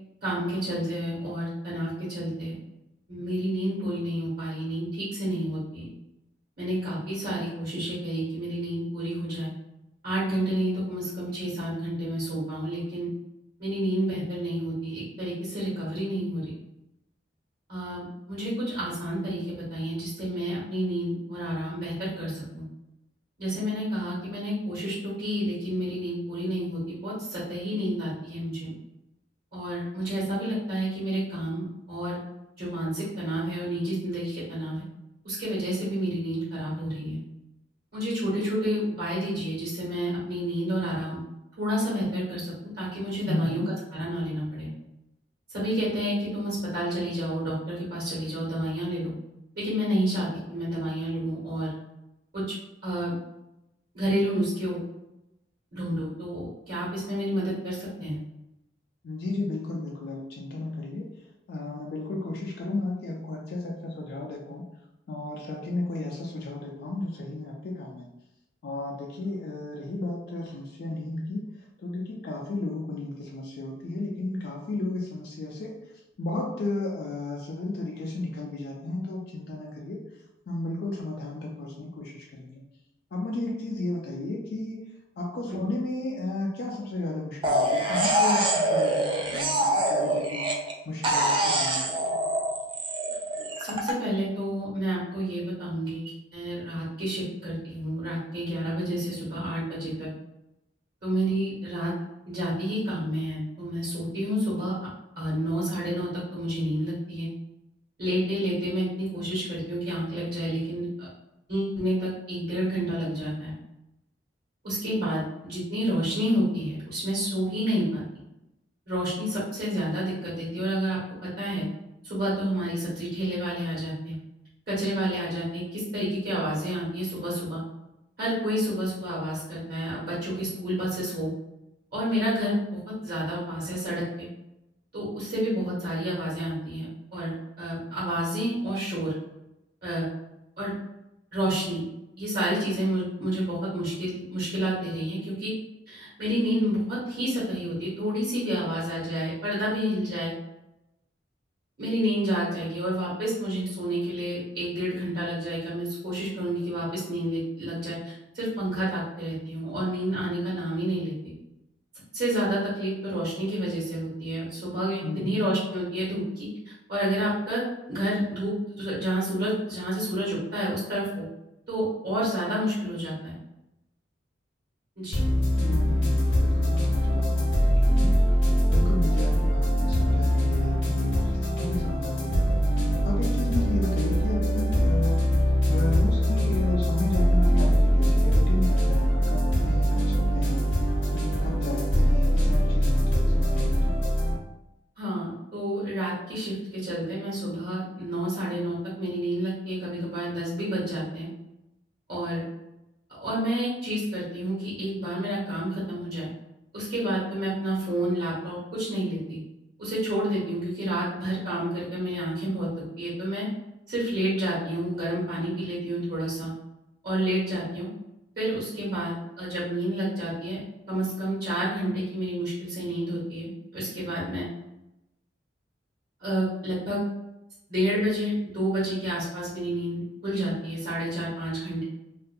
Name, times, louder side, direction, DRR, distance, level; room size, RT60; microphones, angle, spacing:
voice 1, 0.2-2.5 3.1-5.9 6.6-9.5 10.0-13.1 13.6-16.4 17.7-22.6 23.4-28.7 29.5-32.2 32.6-34.8 35.2-37.2 37.9-41.2 41.6-43.6 43.9-44.7 45.5-49.1 49.5-51.7 52.3-52.4 52.8-53.1 53.9-54.8 55.7-58.2 85.5-85.7 93.6-100.1 101.0-101.9 102.3-104.8 105.2-107.3 108.0-111.1 111.5-113.5 114.6-118.0 118.9-121.0 121.4-121.6 122.0-124.2 124.7-127.6 128.2-131.3 131.9-132.6 132.8-134.3 134.9-139.1 139.8-140.0 140.6-140.7 141.3-141.8 142.2-145.5 145.9-150.3 151.8-161.3 162.1-171.2 171.7-173.4 175.0-175.2 195.0-201.3 202.1-202.4 203.2-206.3 206.7-209.4 209.8-212.7 213.0-213.5 213.9-216.5 217.0-217.9 218.4-220.6 220.9-224.5 226.2-227.0 227.7-231.8, equal, 60° right, -8 dB, 1.2 m, -29 dB
voice 2, 43.3-43.7 59.0-61.1 61.5-64.7 65.1-68.1 68.6-71.4 71.8-75.7 76.2-80.0 80.5-82.6 83.1-84.8 85.2-92.2 165.0-165.4 175.6-178.1 178.7-182.4 183.0-185.3 185.7-190.7 191.1-193.9, left 2 dB, 55° left, -2 dB, 0.4 m, -33 dB
sound 1, 87.4-90.7 91.0-93.9, right 1 dB, 30° right, 0.3 m, -25 dB
sound 2, 175.1-194.3, equal, 75° left, 0.7 m, -22 dB
2.4 x 2.2 x 2.6 m, 0.89 s
head